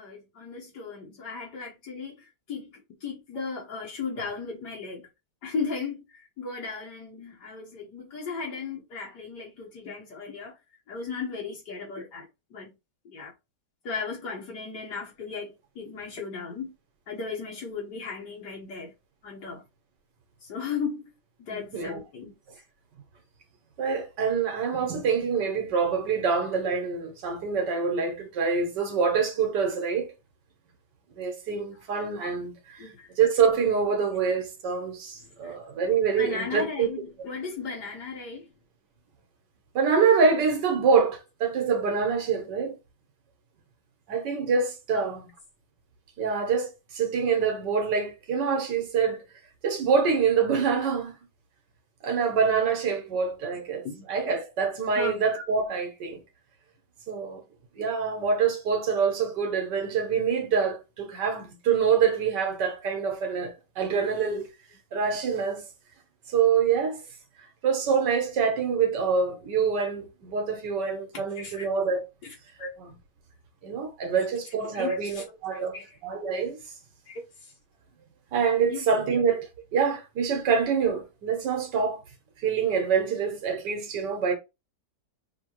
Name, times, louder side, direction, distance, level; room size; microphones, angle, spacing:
voice 1, 0.0-5.1 5.4-10.6 10.9-12.7 13.1-13.3 13.8-16.7 17.1-18.9 19.2-19.6 20.4-21.1 21.4-22.4 31.7-31.8 32.8-33.1 35.4-35.6 36.1-38.5 44.9-45.1 53.8-54.1 54.9-55.3 71.1-71.7 72.2-72.7 74.2-76.0 77.1-77.2 78.7-78.9, left 4 dB, 75° left, 1.9 m, -36 dB
voice 2, 21.5-22.0 23.8-30.1 31.2-32.9 33.2-36.9 39.7-42.7 44.1-45.3 46.2-49.2 49.6-51.1 52.0-56.2 57.1-57.4 57.7-64.5 64.9-65.6 66.3-67.0 67.6-72.0 72.8-72.9 73.6-75.8 76.0-76.7 78.3-82.0 82.4-84.3, right 6 dB, 85° right, 1.7 m, -26 dB
6.1 x 2.9 x 3.0 m
omnidirectional pair, 1.8 m